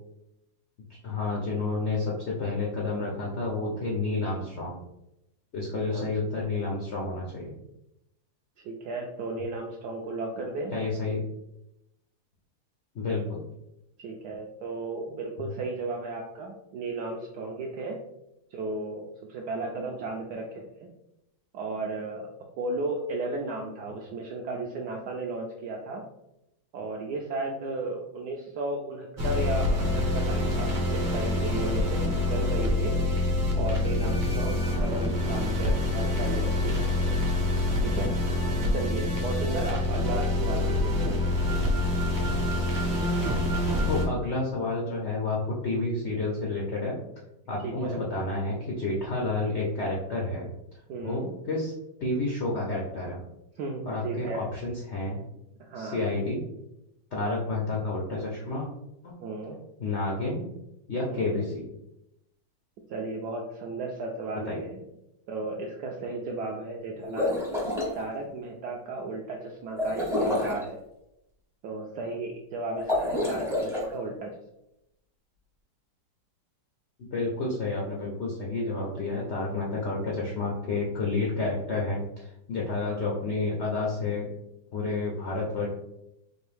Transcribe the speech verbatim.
हाँ, जिन्होंने सबसे पहले कदम रखा था वो थे नील आर्मस्ट्रॉन्ग। तो इसका जो सही उत्तर नील आर्मस्ट्रॉन्ग होना चाहिए। ठीक है, तो नील आर्मस्ट्रॉन्ग को लॉक कर दें। क्या ये सही? बिल्कुल। ठीक है, तो बिल्कुल सही जवाब है आपका। नील आर्मस्ट्रॉन्ग ही थे जो सबसे पहला कदम चांद पे रखे थे। और अपोलो इलेवन नाम था उस मिशन का जिसे नासा ने लॉन्च किया था। और ये शायद उन्नीस सौ उनहत्तर या बहत्तर का टाइम था जिस टाइम पे ये मिशन चल रही थी। और नील आर्मस्ट्रॉन्ग कदम चांद पे रखना चालू कर दिया। ठीक है, चलिए बहुत सुंदर। आप अगला सवाल पूछिए। तो अगला सवाल जो है वो आपको टीवी सीरियल से रिलेटेड है। आपको ठीक है। मुझे बताना है कि जेठालाल एक कैरेक्टर है, वो हम्म। किस टीवी शो का कैरेक्टर है। हम्म, और ठीक आपके है। ऑप्शंस हैं हाँ। सीआईडी, तारक मेहता का उल्टा चश्मा, हम्म। नागिन या हम्म। केबीसी। चलिए, बहुत सुंदर सा सवाल है ये। बताइए। तो इसका सही जवाब है जेठालाल तारक मेहता का उल्टा चश्मा का एक किरदार है। तो सही जवाब इसका है तारक मेहता का उल्टा चश्मा। बिल्कुल सही, आपने बिल्कुल सही जवाब दिया है। तारक मेहता का उल्टा चश्मा के एक लीड कैरेक्टर हैं जेठालाल, जो अपनी अदा से पूरे भारतवर्ष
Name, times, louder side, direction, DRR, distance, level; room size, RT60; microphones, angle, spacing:
voice 1, 0.9-4.8 5.5-7.5 10.7-11.2 12.9-13.4 15.4-15.5 43.9-47.0 47.5-50.5 51.0-51.7 52.0-53.2 53.9-55.2 55.8-56.4 57.1-58.7 59.0-59.1 59.8-60.5 60.9-61.7 64.5-64.6 77.0-84.3 84.7-85.7, left 3 dB, 80° left, -3 dB, 0.6 m, -30 dB
voice 2, 5.7-6.5 8.6-10.7 14.0-18.0 18.5-20.9 21.5-22.3 22.6-26.0 26.7-33.0 33.5-37.1 37.8-38.1 38.7-41.3 47.6-48.0 50.9-51.3 53.6-54.4 55.6-56.0 59.2-59.6 61.1-61.5 62.9-64.8 65.3-67.4 67.9-70.8 71.6-74.4 82.8-83.1, right 2 dB, 75° right, 0 dB, 0.9 m, -35 dB
sound 1, 29.2-44.1, left 2 dB, 40° right, 0.7 m, -26 dB
sound 2, 67.0-67.9 69.8-70.6 72.8-73.9, left 1 dB, 5° right, 0.3 m, -28 dB
4.3 x 2.7 x 3.4 m, 0.86 s
omnidirectional pair, 2.2 m